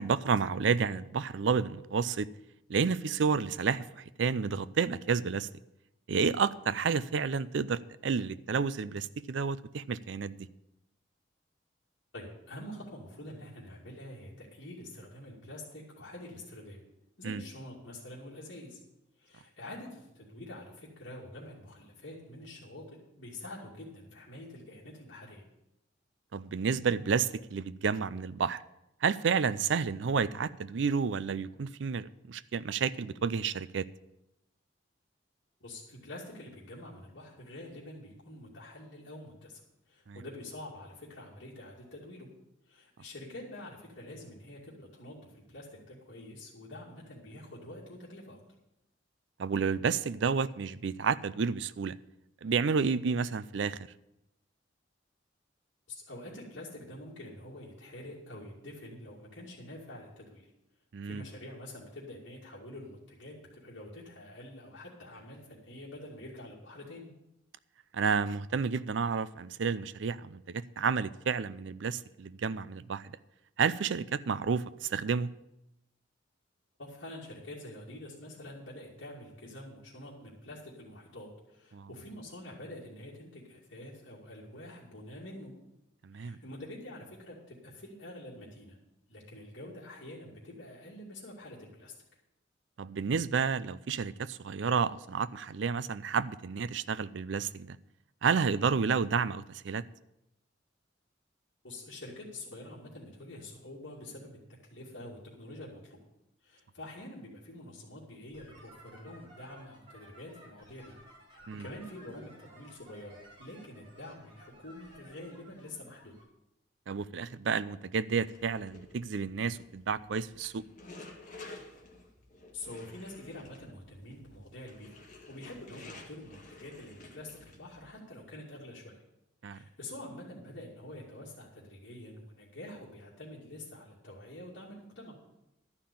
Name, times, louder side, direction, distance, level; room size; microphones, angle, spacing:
voice 1, 0.0-2.3 2.7-5.5 6.1-10.5 17.2-17.4 26.3-28.6 29.0-33.9 40.1-40.2 49.4-52.0 52.4-53.8 60.9-61.2 67.9-73.1 73.6-75.3 81.7-81.9 86.0-86.4 92.8-97.8 98.2-99.8 111.5-111.7 116.9-120.6 129.4-129.6, right 5 dB, 75° right, 0.5 m, -30 dB
voice 2, 12.1-16.8 17.2-18.8 19.2-25.4 35.6-39.6 39.9-42.3 42.6-48.4 55.9-60.5 61.0-67.1 76.8-85.5 86.1-88.8 89.1-91.9 101.6-104.4 104.7-106.0 106.4-111.0 111.3-116.1 122.5-125.0 125.3-129.0 129.4-135.2, left 1 dB, 70° left, 2.5 m, -46 dB
sound 1, 108.3-116.2, equal, 30° right, 4.6 m, -57 dB
sound 2, 118.1-127.8, left 2 dB, 40° left, 1.8 m, -52 dB
12.0 x 5.7 x 8.6 m
head